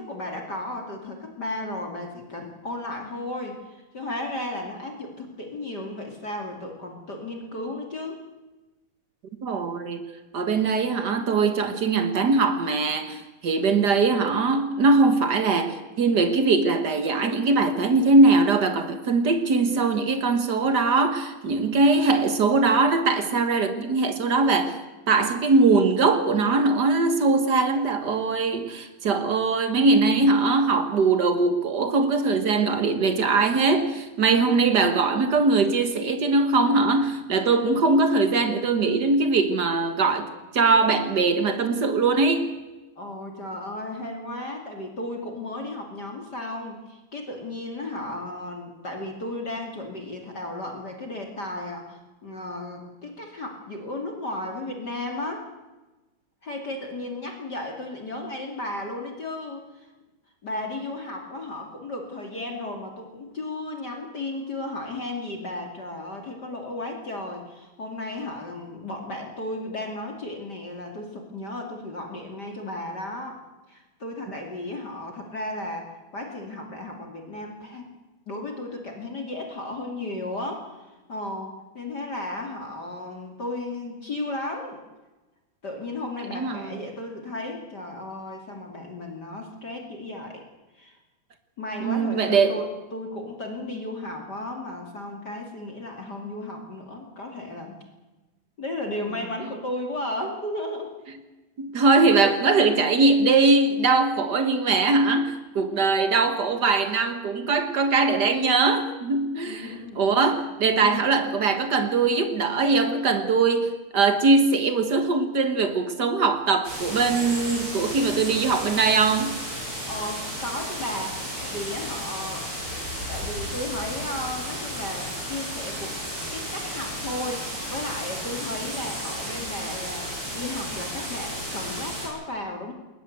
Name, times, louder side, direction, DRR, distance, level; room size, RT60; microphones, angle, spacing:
voice 1, 0.0-8.2 43.0-55.5 56.4-59.9 60.4-73.4 73.7-77.9 78.3-84.8 85.6-90.5 90.7-91.0 91.6-97.8 98.6-101.0 109.4-110.0 110.8-111.1 111.9-112.0 119.9-122.5 123.1-126.0 126.3-132.7, left 2 dB, 30° left, 2 dB, 2.7 m, -34 dB
voice 2, 9.4-10.0 10.3-24.8 25.1-42.6 86.3-86.7 91.8-92.6 101.6-119.4, right 3 dB, 55° right, 9 dB, 1.1 m, -21 dB
sound 1, 116.6-132.1, equal, 35° right, 8.9 m, -33 dB
21.0 x 20.0 x 8.0 m, 1.1 s
omnidirectional pair, 4.1 m